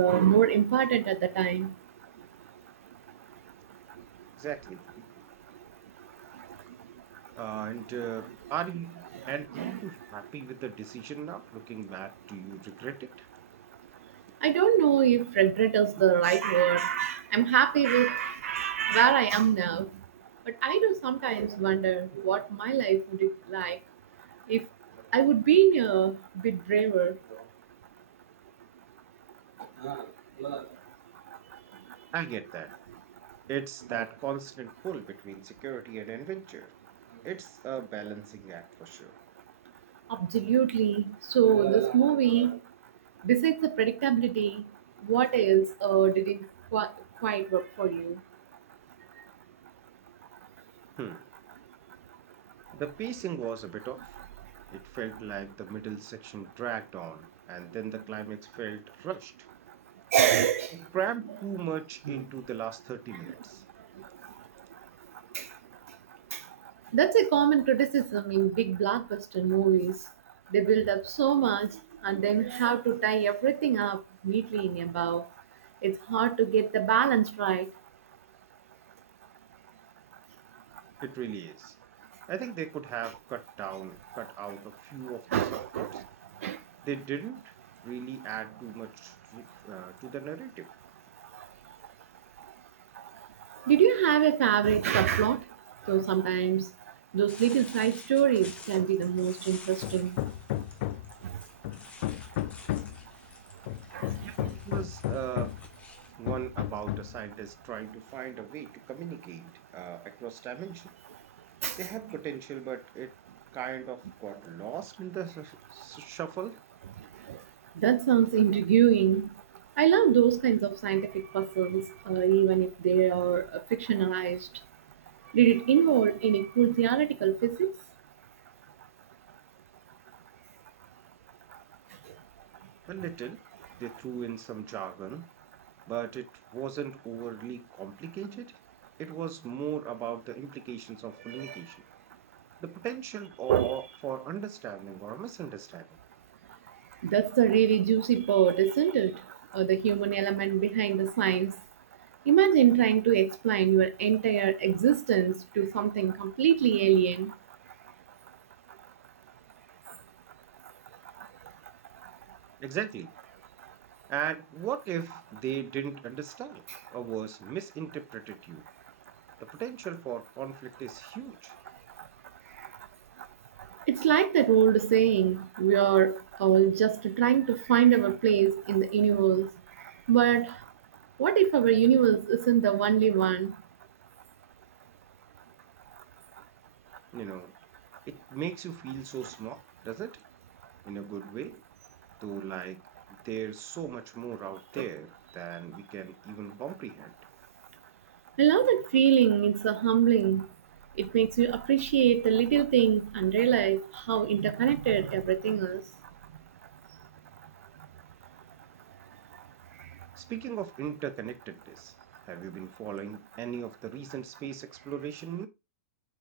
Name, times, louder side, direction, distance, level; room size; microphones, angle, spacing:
voice 1, 0.0-1.7 9.3-9.7 14.4-19.9 20.6-23.8 24.5-24.6 25.1-26.2 26.4-27.1 29.8-30.1 30.4-30.6 40.1-42.6 43.2-44.6 45.1-46.4 46.7-46.9 47.2-48.1 60.1-60.7 65.3-65.5 66.3-66.4 66.9-70.0 70.5-71.7 72.0-75.2 75.8-77.7 85.3-85.9 86.4-86.6 93.6-95.4 95.9-96.7 97.1-100.1 103.9-104.0 104.4-104.5 111.6-111.8 117.8-119.3 119.8-121.1 121.3-124.4 125.3-127.7 141.3-141.6 143.5-143.8 147.0-149.1 149.5-151.5 152.3-157.3 173.9-179.5 180.1-180.5 181.2-183.5 194.8-194.9 198.4-200.5 201.0-205.8, right 10 dB, 65° right, 0.4 m, -24 dB
voice 2, 4.4-5.3 7.4-13.3 32.1-32.7 33.5-36.7 37.2-39.2 51.0-51.2 52.7-54.2 54.7-59.3 60.7-63.6 81.0-81.7 82.3-86.0 86.8-87.5 87.8-90.7 104.3-104.4 104.6-105.5 106.2-110.9 111.8-113.1 113.5-116.6 132.9-133.4 133.8-135.3 135.9-138.5 139.0-141.8 142.6-145.9 162.6-163.1 164.1-166.6 166.9-168.7 169.5-171.5 187.1-187.5 188.1-190.2 190.8-191.6 192.2-192.8 193.2-197.1 210.2-211.9 212.2-215.5, right 10 dB, 30° right, 0.8 m, -38 dB
sound 1, 97.3-106.1, left 4 dB, 15° left, 1.3 m, -50 dB
Hammer, 99.8-101.2 101.6-103.0 103.7-105.7 106.3-107.2, left 15 dB, 55° left, 0.4 m, -33 dB
7.9 x 4.6 x 2.7 m
figure-of-eight pair, 105°, 8 cm